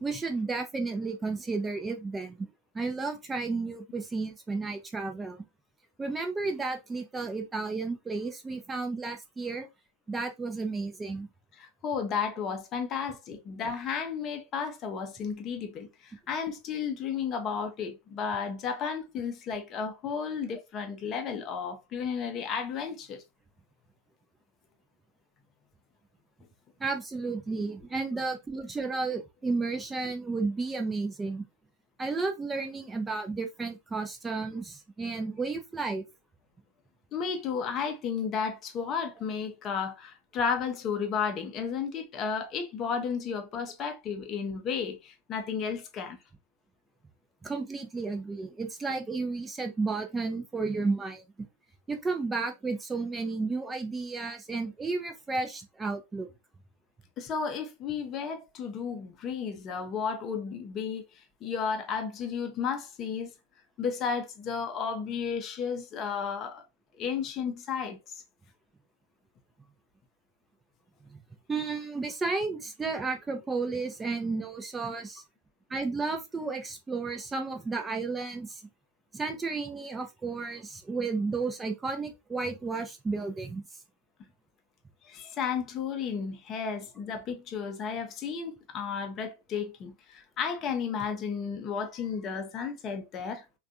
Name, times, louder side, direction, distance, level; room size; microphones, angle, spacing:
voice 1, 0.0-2.5 2.7-5.4 6.0-9.7 10.1-11.3 26.8-31.5 32.0-36.0 47.4-51.2 51.9-56.3 71.1-71.2 71.5-75.2 75.7-78.6 79.1-83.6, right 3 dB, 15° right, 0.5 m, -32 dB
voice 2, 11.6-23.2 37.1-46.2 57.2-61.0 61.4-63.3 63.8-66.6 67.0-68.2 85.0-93.4, left 6 dB, 30° left, 0.6 m, -33 dB
3.3 x 2.3 x 2.5 m
figure-of-eight pair, 90°, 0 cm